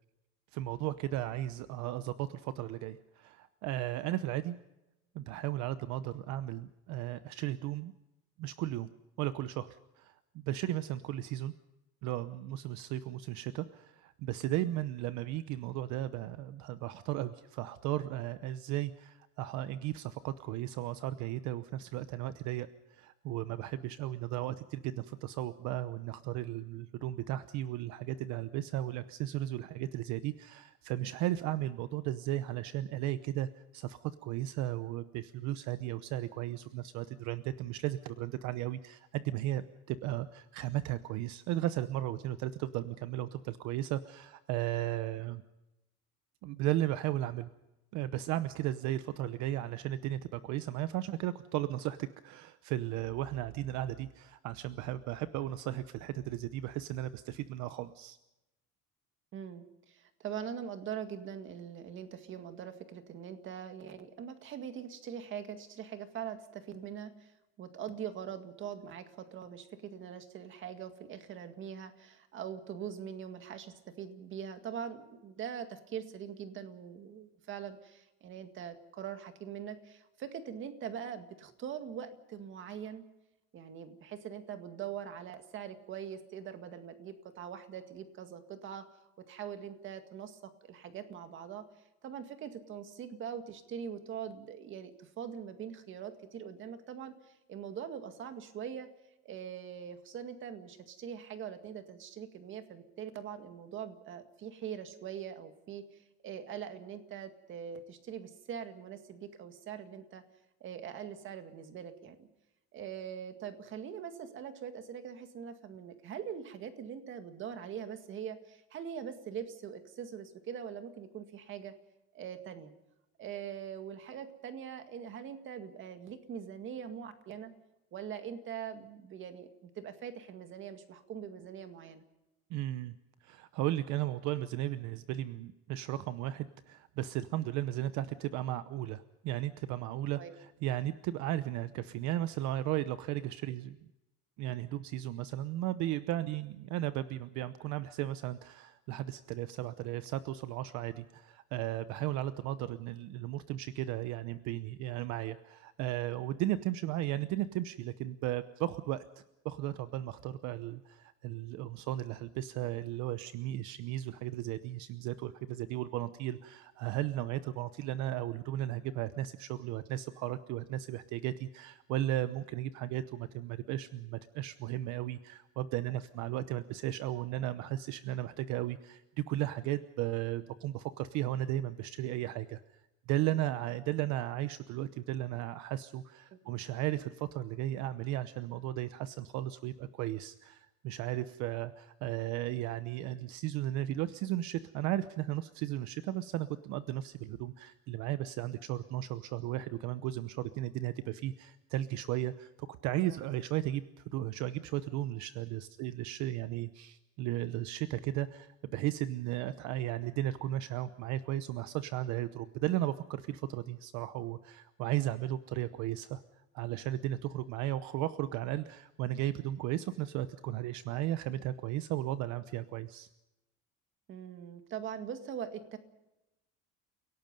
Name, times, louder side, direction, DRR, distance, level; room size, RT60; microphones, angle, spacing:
voice 1, 0.5-4.6 5.1-7.9 8.4-8.9 9.2-11.5 12.0-45.4 46.4-47.5 47.9-58.2 132.5-132.9 133.2-143.8 144.4-182.6 183.1-216.2 216.5-223.1, right 14 dB, 70° right, 13 dB, 0.9 m, -35 dB
voice 2, 59.3-67.3 67.6-83.0 83.5-88.9 89.2-91.7 92.0-98.9 99.3-105.8 106.2-110.2 110.6-112.3 112.7-121.7 122.1-122.7 123.2-127.5 127.9-132.0 140.2-140.3 186.3-186.4 203.0-203.2 224.1-225.8, right 8 dB, 40° right, 8 dB, 2.0 m, -42 dB
30.0 x 17.5 x 5.4 m, 0.95 s
cardioid pair, 170°, 29 cm